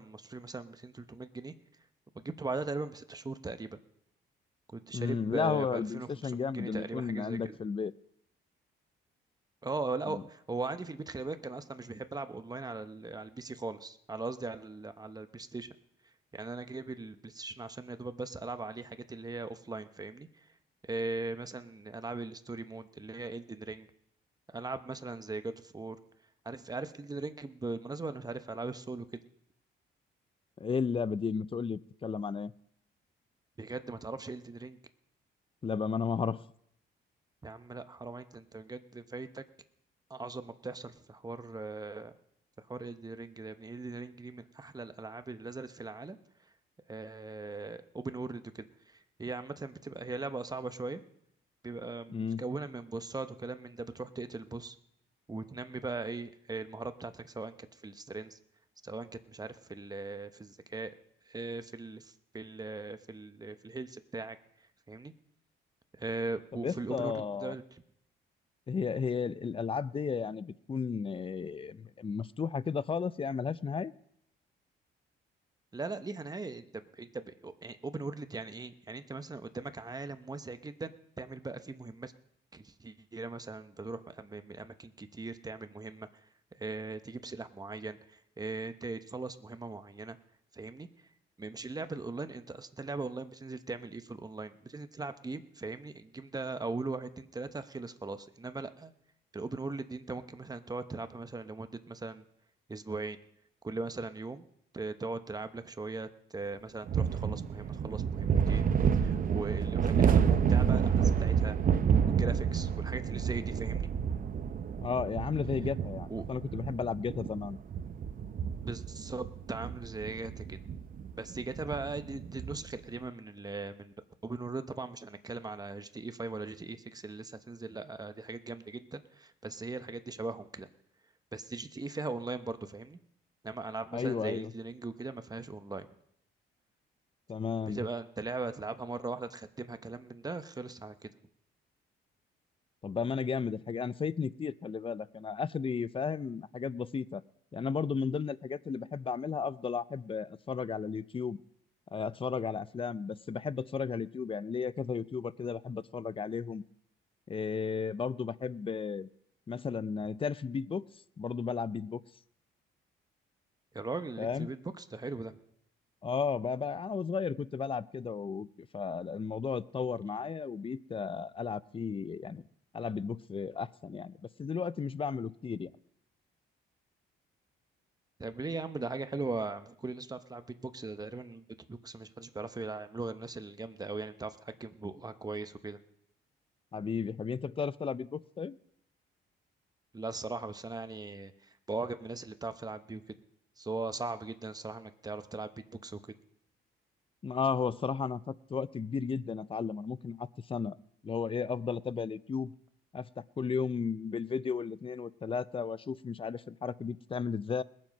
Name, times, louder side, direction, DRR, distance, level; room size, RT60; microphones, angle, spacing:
voice 1, 0.0-1.5 2.1-3.8 4.7-7.6 9.6-15.7 16.3-20.5 20.8-23.9 24.5-26.0 26.4-29.1 33.6-34.8 37.4-39.4 40.1-42.1 42.7-46.2 46.9-51.0 51.6-54.8 55.3-58.4 58.8-60.9 61.3-64.4 64.9-65.1 65.9-67.8 75.7-80.9 81.2-82.1 82.5-86.3 86.6-90.2 90.5-90.9 91.4-98.9 99.3-102.2 102.7-103.2 103.6-104.4 104.7-108.7 108.9-111.6 112.0-113.9 116.1-116.3 118.6-120.6 121.2-123.9 124.2-130.7 131.3-133.0 133.4-135.9 137.7-141.1 163.7-165.3 178.2-185.8 189.9-193.2 193.6-195.5 195.8-196.0, right 3 dB, 20° right, 10 dB, 1.0 m, -39 dB
voice 2, 4.9-7.9 10.1-10.2 30.6-32.5 35.6-36.4 52.1-52.4 66.5-67.5 68.7-73.9 114.8-117.6 133.9-134.5 137.3-137.8 142.8-147.2 147.5-151.4 151.9-156.6 157.3-159.1 159.5-160.8 161.2-162.0 164.2-164.5 166.0-172.4 172.7-175.7 186.7-188.6 197.2-200.8 201.0-202.5 202.9-207.6, left 6 dB, 25° left, 18 dB, 0.5 m, -34 dB
sound 1, 106.9-122.7, right 7 dB, 45° right, 0.8 m, -29 dB
20.5 x 7.6 x 5.3 m, 0.71 s
cardioid pair, 90°, 20 cm